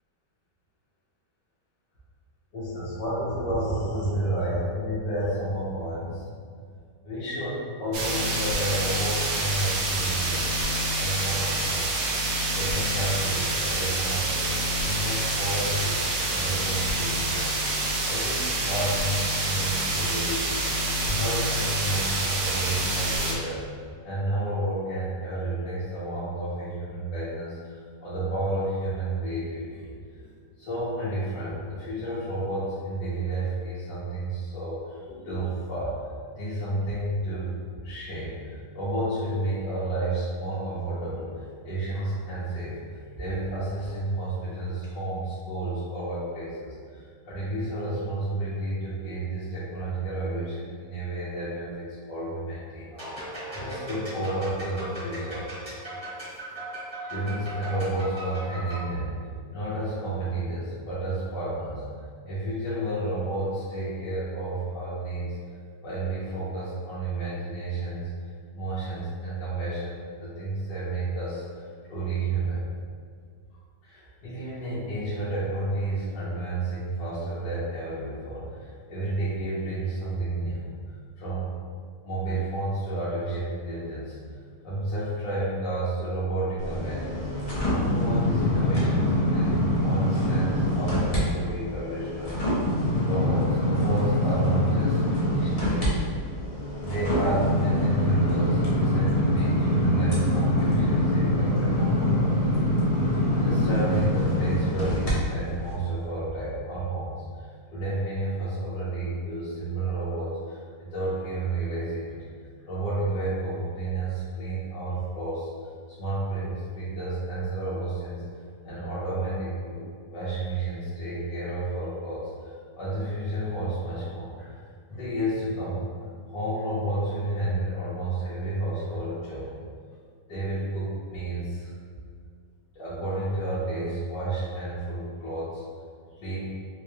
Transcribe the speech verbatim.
Business. What is about absolutely right. To be fair, someone once. We should also consider that our work has to be meaningful and emotional. Business has to be sustainable. It moves forward in the same speed. Every department needs to lead. Encouragement makes engagement clear, and no robot can ever replace the warmth of a human kindness or the power of human creativity. So on a different, the future of robots in daily life is something so too far. It is something to shame. Robots will make our lives more comfortable, efficient, and safe. They will assist in hospitals, homes, schools, or workplaces. But it is our responsibility to guide this technological revolution in a way that benefits all humanity. Let's look forward to the future. Humans and robots work hand in hand, not as competitors, but as partners. A future where robots take care of our needs while we focus on imaginations, emotions, and compassion, the things that make us truly human. We live in an age where technology is advancing faster than ever before. Every decade brings something new, from mobile phones to artificial intelligence, from self driving cars to robotic companions. Even though these innovations will all stand far from truly revolutionary, robots, robots are not just missionaries. They are intelligent helpers designed to make human life more efficient, safer, and more comfortable. Let's start with the place where we spend most of our time, our homes. Today, many of us already use simple robots without even realizing it. Robotic vacuum cleaners clean our floors, smart pre- speakers answer our questions, and automatic washing machines take care of our clothes. But the future holds much more. In the years to come, home robots will handle almost every household job. They will cook meals according to our taste, wash and fold clothes, clean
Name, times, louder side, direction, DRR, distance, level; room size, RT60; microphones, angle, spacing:
voice 1, 2.5-6.3 7.0-10.6 11.0-12.1 12.5-30.3 30.6-36.0 36.3-37.5 37.8-42.8 43.1-55.4 57.0-61.8 62.2-65.4 65.8-72.7 73.8-80.7 81.2-81.5 82.0-84.2 84.6-87.3 87.7-89.0 89.3-92.5 93.0-95.0 95.3-96.0 96.8-102.6 103.4-112.2 112.7-115.5 116.0-118.2 118.6-119.8 120.1-124.6 124.9-125.8 126.2-129.5 130.3-131.7 132.7-135.6 136.1-136.6, right 2 dB, 80° left, -12 dB, 1.5 m, -31 dB
sound 1, 7.9-23.3, right 2 dB, 80° right, 0.6 m, -27 dB
sound 2, 52.9-58.8, right 1 dB, 20° right, 0.9 m, -38 dB
sound 3, 86.6-91.2 91.6-105.1 105.6-105.7, left 1 dB, 45° left, 0.4 m, -24 dB
4.2 x 2.2 x 3.0 m, 2.1 s
omnidirectional pair, 1.9 m